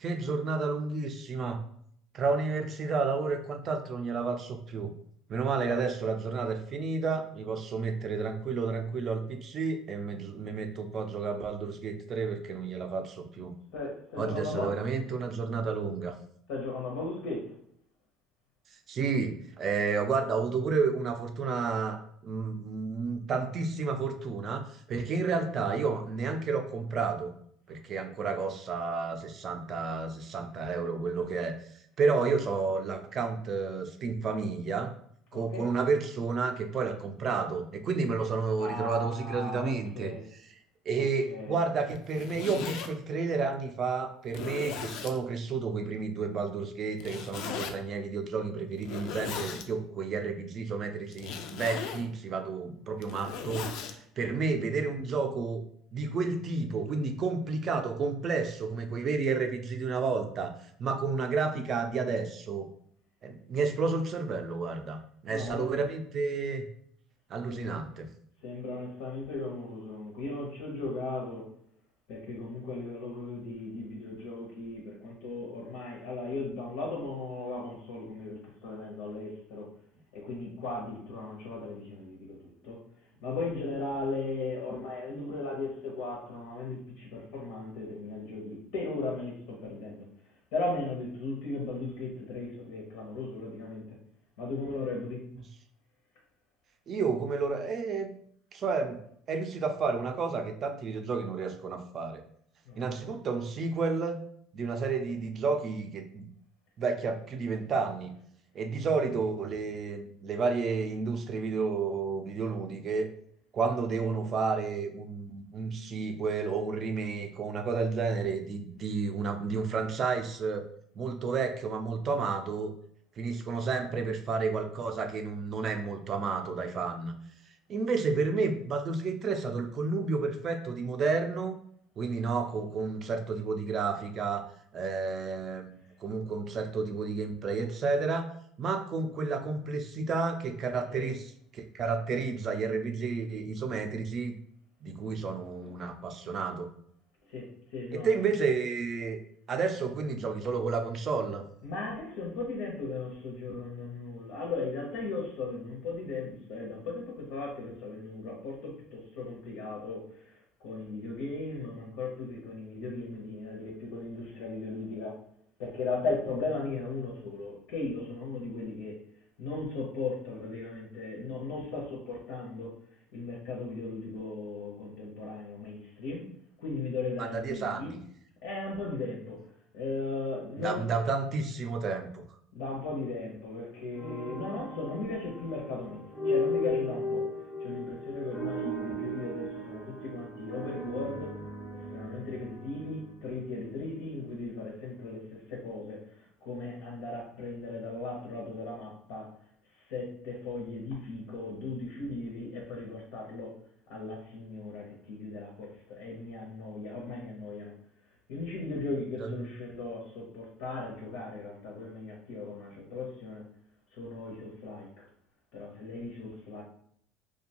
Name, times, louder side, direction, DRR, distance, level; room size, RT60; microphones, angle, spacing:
voice 1, 0.0-1.6 2.1-4.9 5.3-13.5 14.2-16.2 18.9-27.3 27.7-31.6 32.0-34.9 35.3-40.6 40.9-55.6 55.9-60.5 60.8-62.7 63.2-66.7 67.3-68.1 96.9-98.2 98.5-99.0 99.3-102.2 102.8-104.2 104.5-106.3 106.8-108.1 108.5-113.1 113.5-120.7 121.0-122.7 123.2-127.1 127.7-131.5 132.0-134.5 134.7-138.3 138.6-144.3 144.8-146.7 147.9-149.2 149.5-151.4 177.2-178.0 180.6-182.2 209.2-209.4, right 4 dB, 35° right, 6 dB, 0.3 m, -31 dB
voice 2, 13.7-14.7 16.5-17.5 35.3-35.6 38.6-40.2 41.3-41.6 65.3-65.7 67.5-67.7 68.4-71.4 72.1-79.7 80.1-82.4 82.6-82.8 83.2-90.0 90.5-94.0 94.4-95.2 102.7-102.8 140.9-141.1 147.3-148.2 151.6-160.1 160.6-165.1 165.6-169.0 169.4-172.7 173.1-176.2 176.6-177.9 178.4-179.4 179.7-180.8 182.5-187.3 187.6-191.4 191.9-195.2 195.5-196.0 196.4-199.3 199.9-203.6 203.9-207.7 208.3-213.4 213.9-215.1 215.5-216.6, left 3 dB, 90° left, -1 dB, 0.7 m, -37 dB
Zipper (clothing), 42.0-42.9 43.6-43.7 44.3-45.2 47.0-47.7 48.8-49.7 51.1-52.1 52.8-53.9, left 7 dB, 65° left, 0.3 m, -37 dB
sound 1, 184.0-194.0, left 1 dB, 15° left, 0.5 m, -36 dB
2.5 x 2.2 x 2.8 m, 0.66 s
cardioid pair, 130°, 0 cm